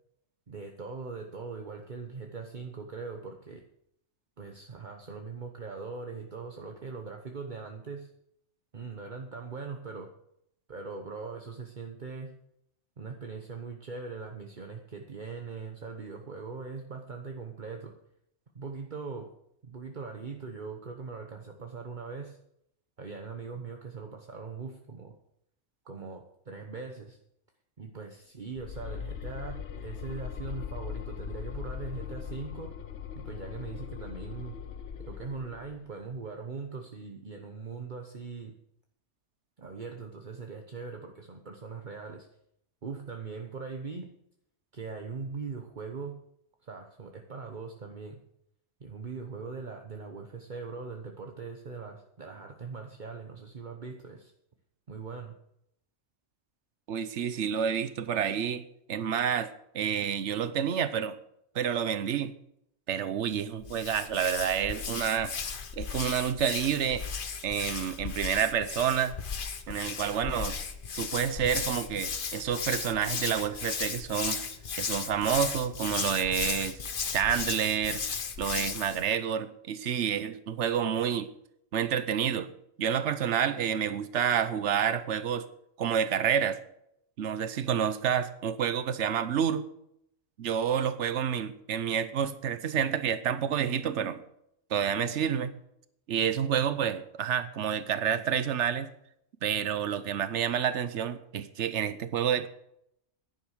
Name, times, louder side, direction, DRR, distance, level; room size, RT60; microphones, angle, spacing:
voice 1, 0.5-3.6 4.4-8.1 8.7-10.1 10.7-12.3 13.0-17.9 18.5-19.3 19.6-22.4 23.0-25.1 25.8-27.2 27.8-32.7 33.1-34.6 35.0-38.5 39.6-42.3 42.8-44.1 44.7-46.2 46.6-48.2 48.8-54.3 54.9-55.4, right 4 dB, 45° right, 3 dB, 1.2 m, -41 dB
sound 1, 28.5-35.8, left 8 dB, 85° left, 1.2 m, -40 dB
voice 2, 56.9-61.2 61.5-62.3 62.9-65.3 65.8-67.1 67.4-69.2 69.7-70.6 71.0-74.4 74.8-76.8 77.1-78.0 78.4-81.3 81.7-82.5 82.8-85.5 85.8-86.6 87.2-89.7 90.4-94.2 94.7-95.6 96.1-98.9 99.4-102.5, right 8 dB, 85° right, 13 dB, 1.1 m, -29 dB
Hands, 63.6-79.0, left 5 dB, 50° left, 1.1 m, -35 dB
10.5 x 10.5 x 6.5 m, 0.75 s
omnidirectional pair, 1.2 m